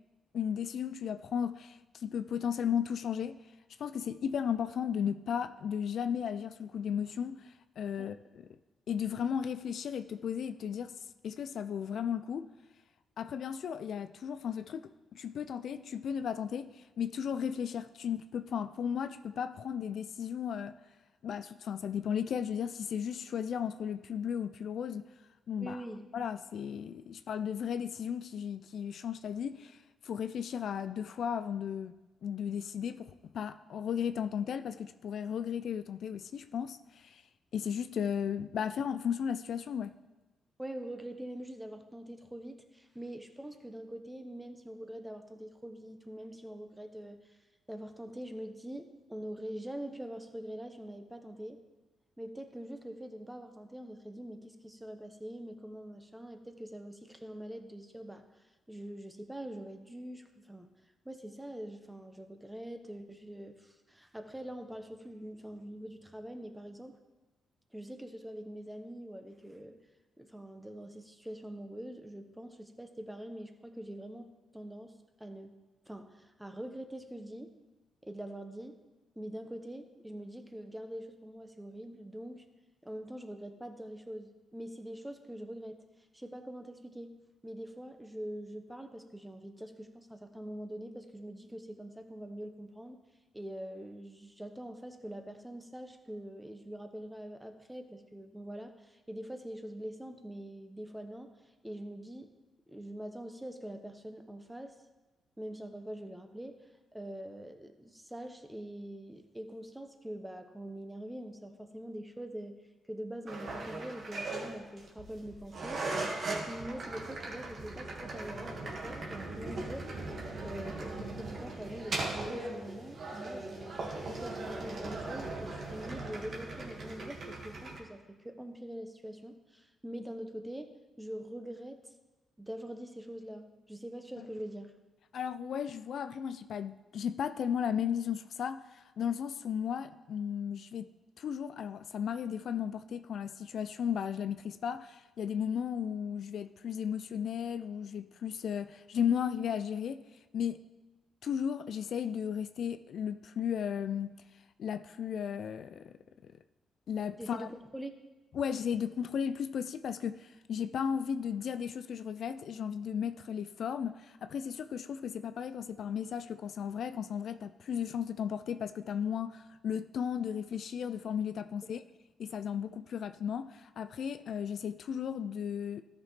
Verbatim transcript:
une décision que tu dois prendre qui peut potentiellement tout changer, je pense que c'est hyper important de ne pas, de jamais agir sous le coup d'émotion euh, et de vraiment réfléchir et de te poser et de te dire est-ce que ça vaut vraiment le coup? Après, bien sûr, il y a toujours, enfin, ce truc, tu peux tenter, tu peux ne pas tenter, mais toujours réfléchir. Tu ne peux, enfin, pour moi, tu peux pas prendre des décisions, euh, bah, enfin, ça dépend lesquelles. Je veux dire, si c'est juste choisir entre le pull bleu ou le pull rose, bon, Oui, bah, oui. voilà, c'est, je parle de vraies décisions qui, qui changent ta vie. Faut réfléchir à deux fois avant de, de décider pour pas regretter en tant que tel, parce que tu pourrais regretter de tenter aussi, je pense. Et c'est juste, euh, bah, faire en fonction de la situation, ouais. Ouais, ou regretter même juste d'avoir tenté trop vite. Mais je pense que d'un côté, même si on regrette d'avoir tenté trop vite, ou même si on regrette euh, d'avoir tenté, je me dis, on n'aurait jamais pu avoir ce regret-là si on n'avait pas tenté. Mais peut-être que juste le fait de ne pas avoir tenté, on se serait dit, mais qu'est-ce qui se serait passé, mais comment machin. Et peut-être que ça va aussi créer un mal-être de se dire, bah, je, je sais pas, j'aurais dû. je- Enfin, ouais, c'est ça, je- enfin, je regrette. je- pff. Après, là, on parle surtout du, enfin, du niveau du travail, mais par exemple, je sais que ce soit avec mes amis ou avec, euh, enfin, dans ces situations amoureuses, je pense, je sais pas si c'était pareil, mais je crois que j'ai vraiment tendance à ne, enfin, à regretter ce que je dis et de l'avoir dit. Mais d'un côté, je me dis que garder les choses pour moi, c'est horrible. Donc, en même temps, je regrette pas de dire les choses. Mais c'est des choses que je regrette. Je sais pas comment t'expliquer. Mais des fois, je, je parle parce que j'ai envie de dire ce que je pense à un certain moment donné, parce que je me dis que c'est comme ça qu'on va mieux le comprendre. Et euh, j'attends en face que la personne sache que, et je lui rappellerai après, parce que bon voilà. Et des fois, c'est des choses blessantes, mais des fois non. Et je me dis, je m'attends aussi à ce que la personne en face, même si encore une fois je vais lui rappeler, euh, sache et ait conscience que bah, quand on est énervé, on sort forcément des choses euh, que de base on n'a pas prévues et que la personne elle se rappelle de penser. Mais c'est des choses que là, je ne sais pas si toi t'as le droit de faire, et en premier lieu, euh, parce que tu penses avant de parler à un moment, moi je, en toi tu me dis la même chose et je te dis de regretter de rien dire parce que je pense que ça fait que empirer la situation. Mais d'un autre côté, je regrette d'avoir dit ces choses-là. Je sais pas si tu vois ce que je veux dire. Alors ouais, je vois. Après, moi, j'ai pas, j'ai pas tellement la même vision sur ça, dans le sens où moi, hum, je vais toujours. Alors, ça m'arrive des fois de m'emporter quand la situation, bah, je la maîtrise pas. Il y a des moments où je vais être plus émotionnelle, où je vais plus, euh, je vais moins arriver à gérer. Mais toujours, j'essaye de rester le plus, euh, la plus, euh, la, T'essaies de enfin, contrôler? ouais, j'essaye de contrôler le plus possible parce que j'ai pas envie de dire des choses que je regrette, j'ai envie de mettre les formes. Après, c'est sûr que je trouve que c'est pas pareil quand c'est par message que quand c'est en vrai. Quand c'est en vrai, t'as plus de chances de t'emporter parce que t'as moins le temps de réfléchir, de formuler ta pensée et ça vient beaucoup plus rapidement. Après, euh, j'essaye toujours de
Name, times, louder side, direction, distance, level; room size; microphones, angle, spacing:
voice 1, 0.3-3.4 3.8-8.2 8.9-11.0 11.2-12.5 13.2-20.7 21.2-25.1 25.5-25.8 26.1-29.8 30.0-32.0 32.2-37.2 37.5-40.0 134.2-134.3 135.1-140.9 141.2-150.0 150.3-150.6 151.2-154.2 154.6-156.0 156.2-156.3 156.9-157.5 158.3-171.8 172.2-175.8, left 8 dB, 70° left, 0.3 m, -35 dB
voice 2, 25.6-26.1 40.6-47.2 47.7-51.6 52.2-58.2 58.7-60.7 61.0-67.0 67.7-69.8 70.2-75.6 75.9-77.5 78.0-78.8 79.2-82.5 82.8-85.8 86.1-87.1 87.4-93.0 93.3-101.3 101.6-102.3 102.7-104.8 105.4-106.6 106.9-112.6 112.9-115.9 116.5-119.9 120.4-131.9 132.4-134.8 157.2-157.9 171.7-171.8, right 1 dB, 10° right, 1.0 m, -44 dB
sound 1, 113.3-127.8, right 2 dB, 60° right, 1.7 m, -39 dB
13.5 x 5.9 x 3.2 m
supercardioid pair, 50°, 0 cm